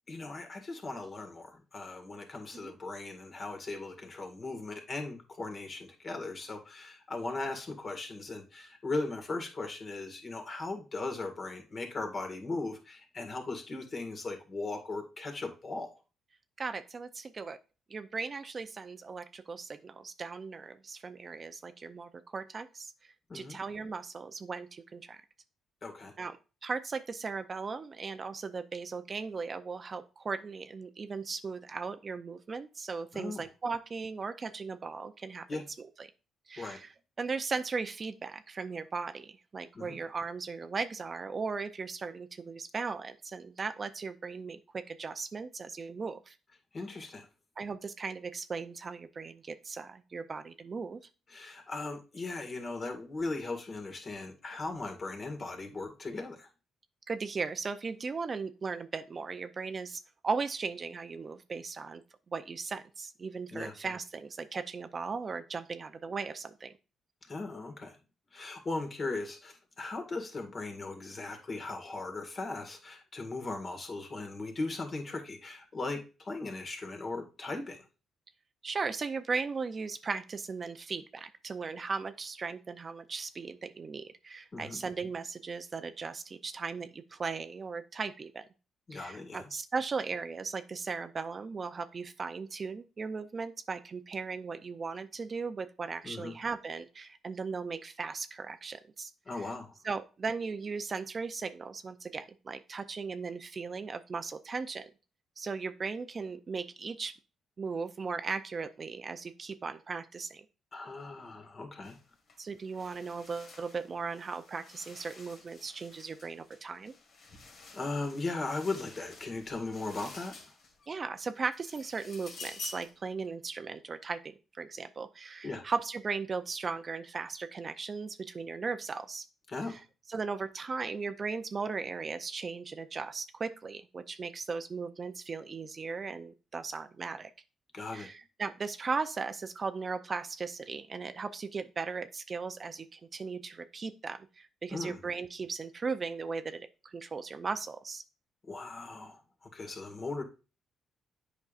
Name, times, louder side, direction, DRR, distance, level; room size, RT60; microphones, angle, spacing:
voice 1, 0.1-15.9 23.3-23.6 25.8-26.2 33.1-33.4 35.5-35.7 36.6-36.8 39.7-40.0 46.7-47.3 51.3-56.5 63.5-63.7 67.3-68.0 68.3-77.8 84.5-84.8 88.9-89.5 96.0-96.3 99.3-99.7 110.7-112.0 117.7-120.4 125.4-125.6 129.5-129.8 137.7-138.1 144.7-145.0 148.4-150.2, left 3 dB, 40° left, 4 dB, 1.7 m, -38 dB
voice 2, 16.6-17.6 17.9-25.2 26.2-26.4 26.6-36.1 36.5-36.9 37.2-46.4 47.6-51.0 57.1-62.0 62.3-66.7 78.6-88.5 88.9-99.1 99.4-99.5 99.8-104.9 105.4-107.1 107.6-110.5 112.4-116.9 120.9-129.3 129.7-129.8 130.1-137.3 137.9-148.0, right 4 dB, 40° right, 10 dB, 0.5 m, -37 dB
sound 1, 111.8-112.0 112.3-120.9 121.3-123.0, left 3 dB, 65° left, 1.7 m, -50 dB
8.0 x 5.2 x 2.4 m, 0.32 s
cardioid pair, 90°, 0 cm